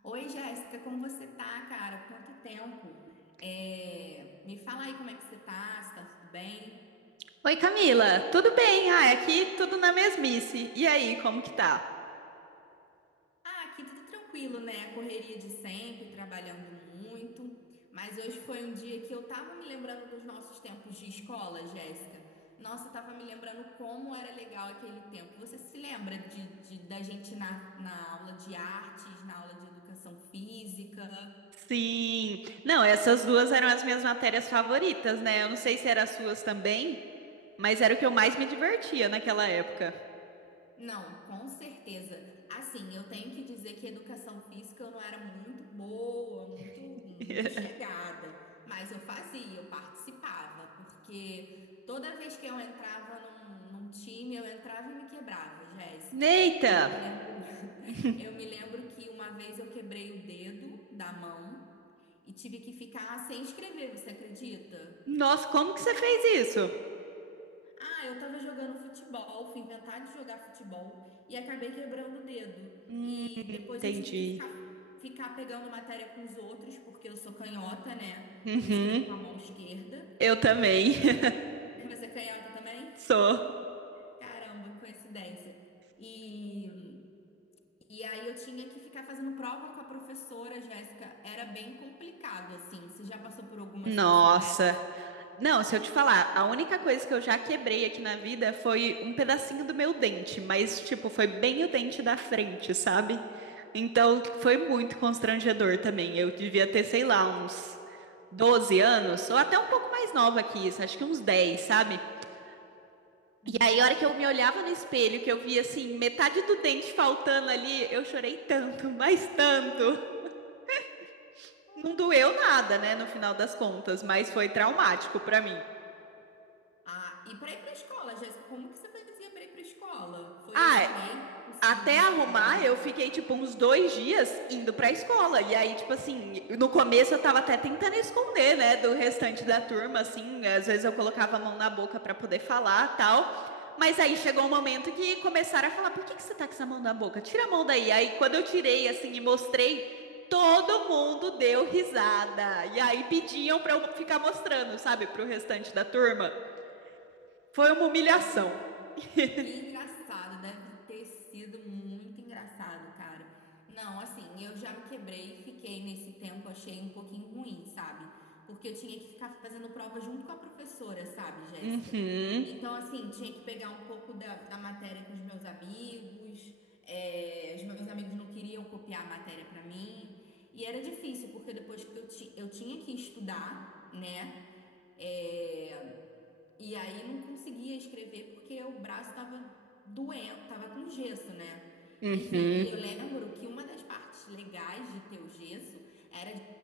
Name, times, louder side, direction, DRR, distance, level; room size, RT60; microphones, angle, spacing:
voice 1, 0.0-3.0 3.4-6.9 13.4-31.4 40.8-56.3 56.7-61.6 62.2-65.0 67.8-74.6 75.0-78.3 78.6-80.1 81.7-83.1 83.9-85.6 86.0-87.0 87.9-94.5 113.4-113.9 118.7-118.8 121.7-122.1 126.8-132.7 157.6-157.9 158.2-158.6 159.4-172.1 172.4-184.4 185.0-186.0 186.6-189.6 189.8-196.4, left 2 dB, 35° left, 6 dB, 1.1 m, -43 dB
voice 2, 7.4-11.8 31.7-37.0 37.6-39.9 47.3-47.7 56.1-56.9 58.0-58.1 65.1-66.7 72.9-73.6 73.8-74.4 78.5-79.0 80.2-81.3 83.1-83.4 93.9-94.8 95.0-107.7 108.3-112.0 113.5-120.0 120.7-120.8 121.4-121.5 121.8-125.6 130.5-130.9 131.6-143.2 143.8-145.9 146.4-149.8 150.3-156.3 157.5-158.5 159.0-159.5 171.6-172.5 192.0-192.7, right 6 dB, 70° right, 11 dB, 0.4 m, -26 dB
19.0 x 9.7 x 7.6 m, 2.9 s
head